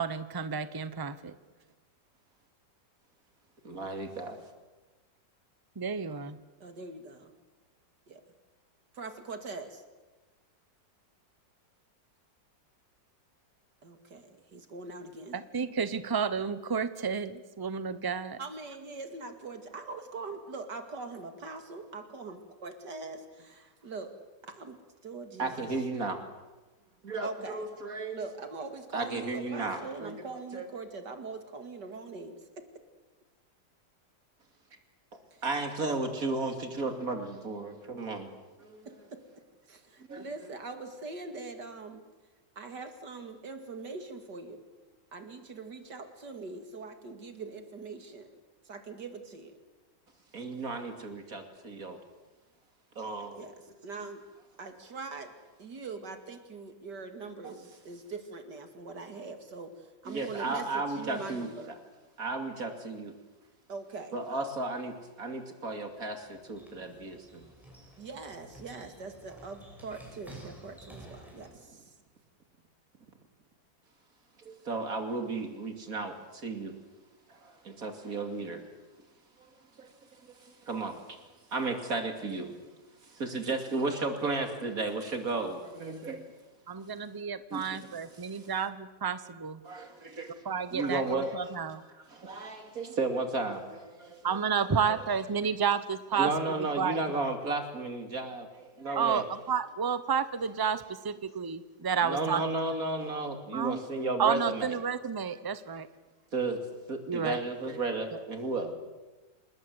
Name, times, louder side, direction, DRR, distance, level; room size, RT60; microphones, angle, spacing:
voice 1, 0.0-1.3 5.8-6.4 15.3-18.4 86.7-89.6 90.4-91.8 94.2-97.2 98.9-102.5 103.5-103.8 104.2-105.9 107.1-107.4 108.1-108.2, right 6 dB, 20° right, 13 dB, 0.6 m, -31 dB
voice 2, 3.6-4.4 25.4-26.2 27.0-28.2 28.9-30.1 30.5-30.7 35.4-38.3 38.6-38.9 40.1-40.3 50.3-52.0 53.0-53.5 60.1-61.5 62.2-63.1 64.1-67.5 74.4-76.7 77.4-78.6 79.8-79.9 80.3-81.2 81.5-82.6 83.0-86.2 87.5-87.8 88.3-88.5 89.6-90.4 90.7-91.3 92.1-94.2 94.6-95.0 96.1-99.2 102.0-104.8 106.3-106.6 106.9-108.7, right 3 dB, 50° right, 5 dB, 3.1 m, -34 dB
voice 3, 6.6-7.3 8.1-8.2 8.9-9.8 13.8-15.7 18.4-24.1 24.4-25.7 27.2-27.6 28.1-32.4 38.8-39.2 39.7-42.0 42.6-44.6 45.1-48.3 48.6-49.6 53.4-54.2 54.6-55.3 55.6-61.7 63.7-64.1 68.0-71.9, right 4 dB, 65° right, 7 dB, 2.9 m, -42 dB
sound 1, 66.0-71.5, right 1 dB, ahead, 6.7 m, -52 dB
27.5 x 20.0 x 8.0 m, 1.2 s
omnidirectional pair, 2.0 m